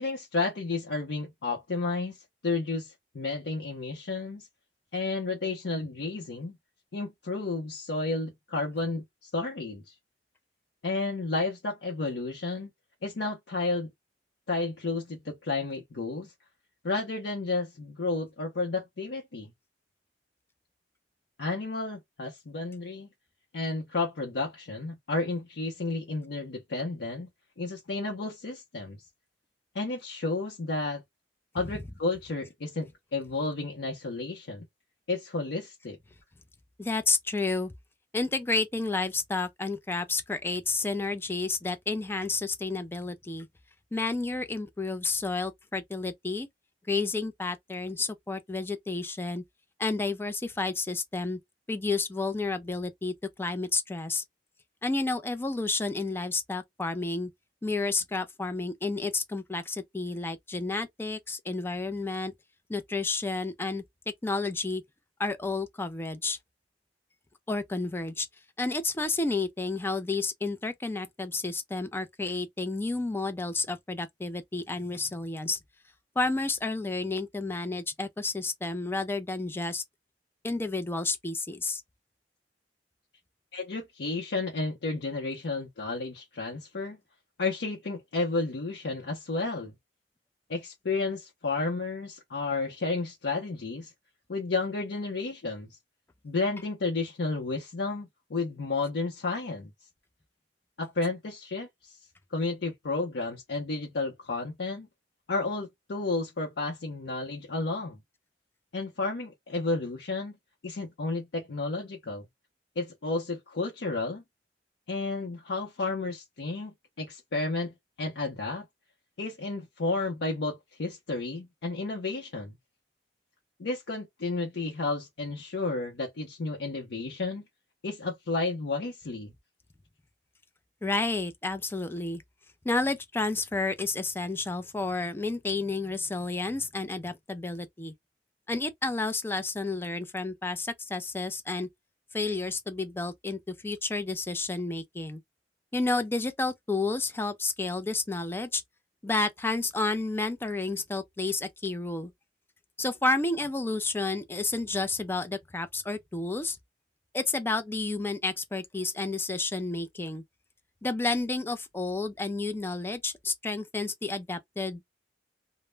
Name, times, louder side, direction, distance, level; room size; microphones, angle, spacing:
voice 1, 0.0-4.5 4.9-6.6 6.9-9.8 10.8-12.7 13.0-13.9 14.5-16.3 16.8-19.5 21.4-23.1 23.5-27.3 27.6-29.0 29.7-31.0 31.5-34.6 35.1-36.0 83.5-87.0 87.4-89.7 90.5-93.9 94.3-95.7 96.2-99.7 100.8-101.9 102.3-104.9 105.3-108.0 108.7-110.3 110.6-112.2 112.8-114.2 114.9-118.7 119.2-122.5 123.6-127.4 127.8-129.3, left 3 dB, 90° left, 0.6 m, -32 dB
voice 2, 36.8-37.7 38.1-43.5 43.9-46.5 46.9-49.4 49.8-51.4 51.7-54.2 54.8-57.3 57.6-62.3 62.7-63.8 64.2-64.8 65.2-66.4 67.5-68.3 68.6-75.6 76.2-79.8 80.4-81.8 130.8-132.2 132.6-137.9 138.5-141.7 142.1-145.2 145.7-148.6 149.0-152.1 152.8-156.6 157.1-160.2 160.8-164.8, left 3 dB, 15° left, 0.3 m, -31 dB
2.1 x 2.0 x 3.1 m
head